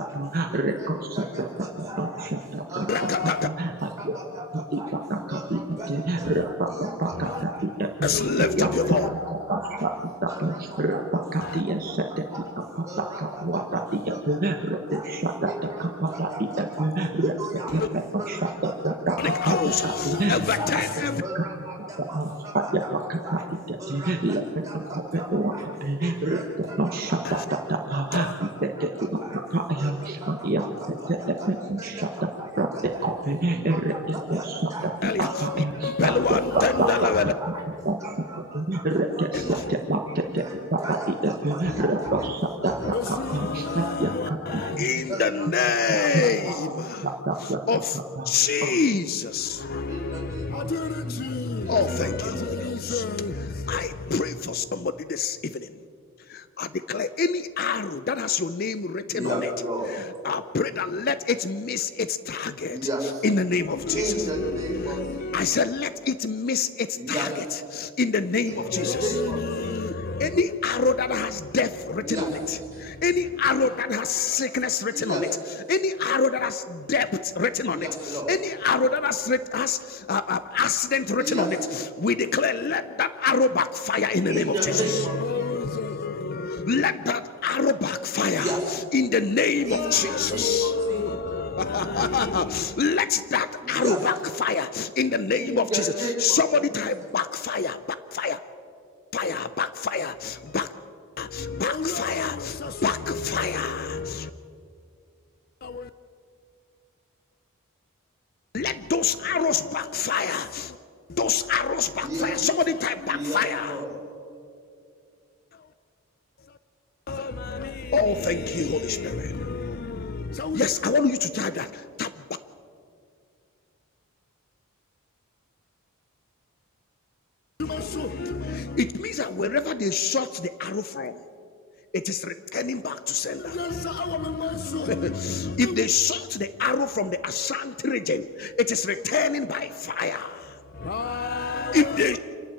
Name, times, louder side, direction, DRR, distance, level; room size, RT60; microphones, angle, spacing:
voice 1, 0.0-3.1 3.4-4.1 4.7-9.0 9.5-9.9 10.2-12.0 12.8-13.6 13.9-17.3 17.7-20.3 21.3-21.5 21.8-30.6 31.1-32.3 32.6-32.7 33.0-37.3 37.8-38.1 38.5-40.4 40.7-44.1 44.5-44.8 45.1-45.2 45.9-46.2 47.0-47.6 48.2-48.3 54.5-54.6, right 2 dB, 40° right, 4 dB, 1.0 m, -28 dB
voice 2, 0.8-2.3 2.7-3.3 3.6-4.9 5.3-5.9 6.2-7.6 8.1-8.5 8.8-9.1 9.5-9.8 10.3-12.0 12.3-12.4 12.9-14.4 14.9-15.1 15.5-15.8 16.1-17.8 18.2-18.7 19.1-19.4 19.7-20.2 20.6-20.8 21.2-22.9 23.2-23.4 23.8-25.6 26.0-27.6 27.9-28.5 28.8-29.4 29.8-31.5 31.8-33.1 33.5-34.9 35.2-35.8 36.1-36.2 36.5-36.6 36.9-37.0 37.4-37.6 38.0-38.8 39.1-39.6 40.4-40.5 40.8-42.2 42.6-43.4 43.6-44.7 45.1-46.7 49.9-52.7 59.1-60.2 62.7-63.3 63.9-65.3 66.9-67.3 68.4-69.8 72.0-72.3 72.7-72.9 74.9-75.2 77.7-78.3 81.2-81.5 84.3-85.7 88.3-88.6 89.7-91.2 93.6-94.0 95.3-96.8 112.0-112.3 113.1-113.9, right 1 dB, 15° right, -2 dB, 4.3 m, -35 dB
voice 3, 2.9-3.5 6.2-6.4 7.2-7.4 8.0-9.1 11.4-11.6 17.7-17.9 19.2-21.2 27.2-27.4 28.1-28.3 35.0-37.3 39.3-39.7 41.6-41.8 42.1-42.2 42.8-47.1 47.7-48.0 48.3-55.7 56.3-59.5 59.9-62.8 63.2-67.3 67.7-75.3 75.7-95.9 96.2-97.8 98.1-98.4 99.1-100.7 101.2-104.3 105.6-105.9 108.5-110.7 111.1-113.8 117.1-122.1 127.6-131.2 131.9-142.2, left 5 dB, 45° left, 14 dB, 0.5 m, -26 dB
26.5 x 12.0 x 8.9 m, 2.4 s
head